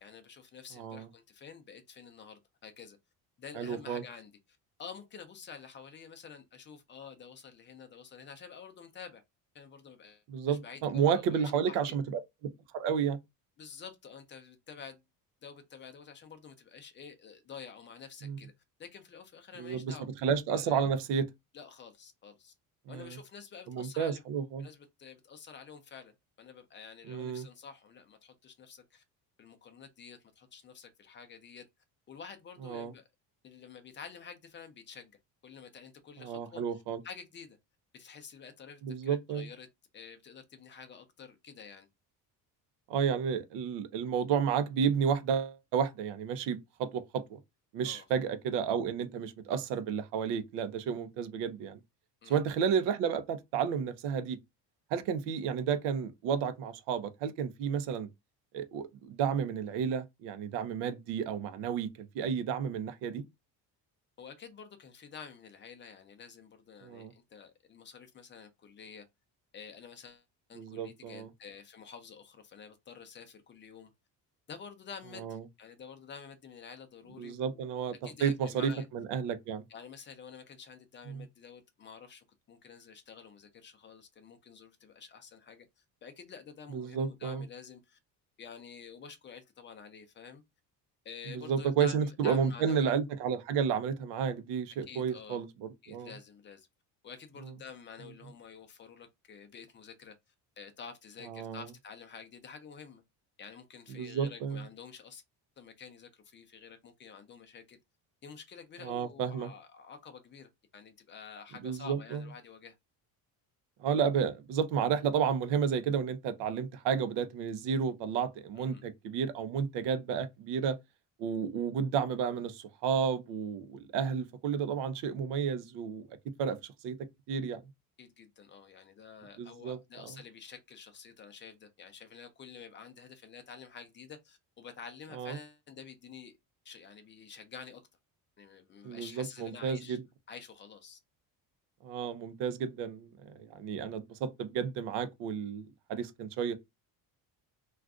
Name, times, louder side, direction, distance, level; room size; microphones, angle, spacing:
voice 1, 0.0-3.0 3.4-4.3 4.8-9.2 9.5-11.9 13.6-15.0 15.4-18.5 18.8-20.1 20.5-20.9 21.5-22.5 22.9-24.2 24.6-29.0 29.4-31.6 32.1-33.0 33.4-35.1 35.4-36.6 37.0-37.6 37.9-39.7 39.9-41.9 47.8-48.1 52.2-52.4 64.2-69.1 69.5-70.2 70.5-73.9 74.5-77.6 78.0-78.9 79.7-85.7 86.0-88.0 88.4-90.4 91.0-92.9 94.9-95.4 95.8-96.7 97.0-100.1 100.6-103.0 103.4-105.2 105.6-107.8 108.2-112.8 118.6-118.8 128.0-136.3 136.6-137.8 138.4-140.0 140.3-141.0, left 6 dB, 30° left, 0.5 m, -49 dB
voice 2, 0.8-1.1 3.5-4.0 10.3-12.2 12.7-13.2 18.2-18.4 19.6-19.9 20.2-21.3 22.9-23.1 23.7-24.7 27.1-27.5 32.6-32.9 36.2-37.0 38.8-39.5 42.9-47.4 47.7-51.8 52.2-54.4 54.9-58.1 58.5-63.2 66.8-67.1 70.6-71.3 75.2-75.4 77.2-79.6 81.1-81.2 86.7-87.4 91.3-96.1 101.3-101.7 104.0-104.6 108.8-109.5 111.6-112.2 113.8-120.8 121.2-126.0 126.4-127.0 127.3-127.6 129.4-130.1 135.1-135.4 138.8-140.0 141.8-146.6, right 7 dB, 90° right, 0.7 m, -32 dB
2.5 x 2.4 x 3.4 m
cardioid pair, 160°, 40 cm